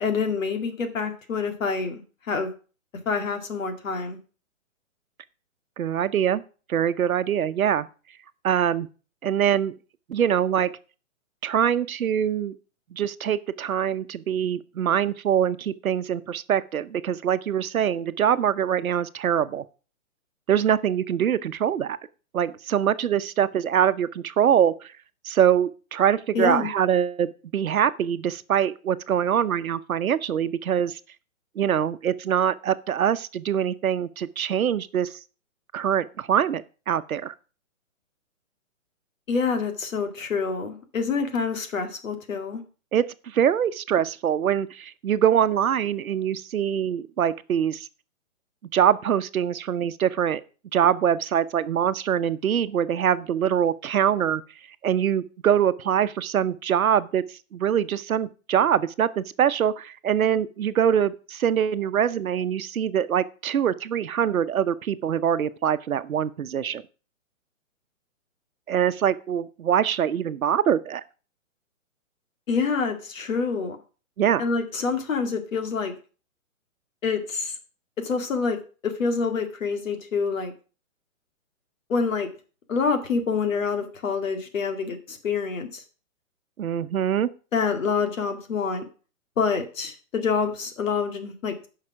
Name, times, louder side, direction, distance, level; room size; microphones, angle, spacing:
voice 1, 0.0-2.0 2.3-2.5 3.1-4.2 26.3-26.7 39.3-42.6 72.5-73.8 74.4-75.9 77.0-77.5 78.0-78.6 78.8-80.5 81.9-82.3 82.7-85.8 87.5-88.9 89.4-91.7, left 5 dB, 65° left, 2.3 m, -26 dB
voice 2, 5.8-6.4 6.7-7.9 8.4-8.9 9.2-9.7 10.1-10.7 11.4-12.5 12.9-19.6 20.5-22.0 22.3-24.9 25.2-31.0 31.6-35.2 35.7-37.3 42.9-47.9 48.7-50.4 50.7-54.4 54.8-57.2 57.5-66.8 68.7-71.0 74.2-74.5 86.6-87.3, right 9 dB, 80° right, 0.9 m, -23 dB
9.8 x 5.8 x 5.8 m
hypercardioid pair, 160°, 41 cm